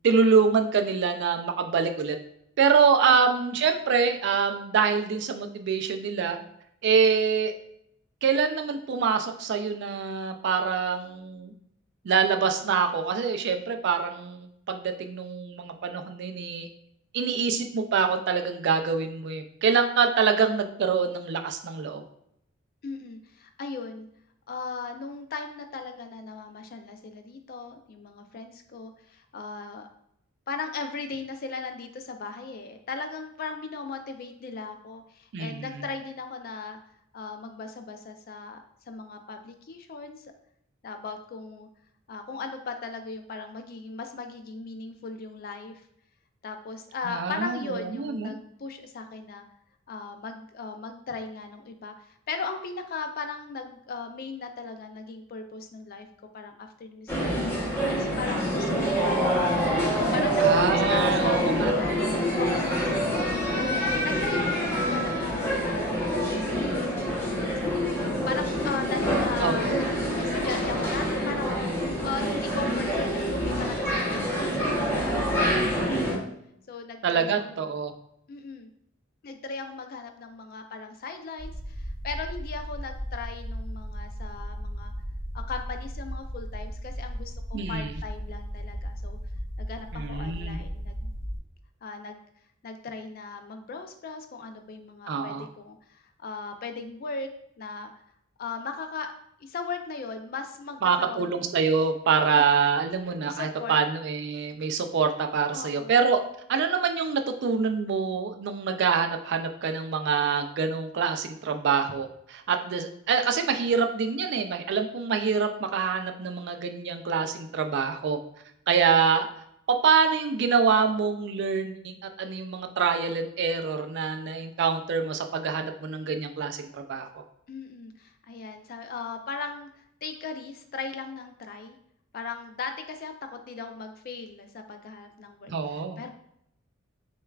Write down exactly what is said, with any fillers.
tinulungan ka nila na makabalik ulit. Pero, um, siyempre, um, dahil din sa motivation nila, eh, kailan naman pumasok sa'yo na parang lalabas na ako? Kasi siyempre parang pagdating nung mga panahon na yun, eh, iniisip mo pa kung talagang gagawin mo, eh. Kailan ka talagang nagkaroon ng lakas ng loob? Mm. Ayun, ah, nung time na talaga na namamasyal na sila dito, yung mga friends ko, ah, parang everyday na sila nandito sa bahay, eh. Talagang parang mino-motivate nila ako and Mm. nag-try din ako na, ah, magbasa-basa sa sa mga publications about kung, ah, kung ano pa talaga yung parang magiging mas magiging meaningful yung life. Tapos, ah, parang Ah, oo yun nga yung 'no? nag-push sa'kin na, ah, mag ah, mag-try nga nung iba. Pero ang pinaka parang nag ah, main na talaga naging purpose nung life ko parang after nung study is parang gusto kong, ah, parang nakita ko Ah, sa oo nga. parang, ah, nagka-improve ako ng pag-aaral ko kasi parang, ah, naging, ah, Oo. estudyante ako dati parang, ah, hindi comfortable lumipat sa ibang probinsya. So, nag-try Talaga, ako totoo. mm. Nag-try ako maghanap ng mga parang sidelines, pero hindi ako nag-try nung mga sa mga, ah, companies yung mga full-times kasi ang gusto ko Mm. part-time lang talaga. So, naghanap ako Hmm, online, nag ah, nag nag-try na mag-browse-browse kung ano ba yung mga oo. puwede kong, ah, puwedeng work na, ah, makaka sa work na yun mas magkakaroon Makakatulong sa'yo para mm, alam mo na kahit support. papaano, eh, may suporta para sa'yo. Oo. Pero ano naman yung natutunan mo nung naghahanap-hanap ka ng mga gano'ng klaseng trabaho at the eh, kasi mahirap din 'yan, eh, may alam kong mahirap makahanap ng mga ganiyang klaseng trabaho. Kaya papaano yung ginawa mong learning at ano yung mga trial and error na na-encounter mo sa paghahanap mo ng ganiyang klaseng trabaho? Mm, ayan sa ah, parang take a risk, try lang ng try. Parang dati kasi ako takot din ako mag-fail sa paghahanap ng work. Oo. Pero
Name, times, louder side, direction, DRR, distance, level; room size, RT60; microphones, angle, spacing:
voice 1, 0.0-2.2 2.6-6.4 6.8-7.5 8.2-11.5 12.0-16.7 17.1-22.0 35.3-35.7 47.1-48.3 60.4-61.7 69.4-69.8 77.0-77.9 87.5-88.0 89.9-90.6 95.1-95.5 100.8-106.2 106.5-118.2 118.7-119.3 119.7-127.2 135.5-136.0, right 6 dB, 55° right, 6 dB, 0.3 m, -25 dB
voice 2, 3.0-3.4 22.8-24.1 24.5-29.9 30.5-36.8 37.1-40.3 40.8-41.7 42.1-45.8 46.4-49.4 49.9-56.1 56.3-57.4 57.9-59.3 59.8-61.4 61.8-69.7 70.2-71.6 72.0-76.3 76.7-77.5 78.3-78.7 79.2-84.9 85.3-89.2 89.6-91.1 91.8-92.2 92.6-97.3 97.6-97.9 98.4-99.1 99.4-101.4 102.1-102.5 103.3-103.8 105.5-105.9 127.5-131.8 132.1-135.5 136.0-136.1, left 4 dB, 45° left, 6 dB, 0.4 m, -37 dB
sound 1, 57.1-76.1, equal, 10° left, 0.8 m, -26 dB
sound 2, 81.4-91.4, equal, 70° left, 0.7 m, -36 dB
6.2 x 2.3 x 2.3 m, 0.74 s
head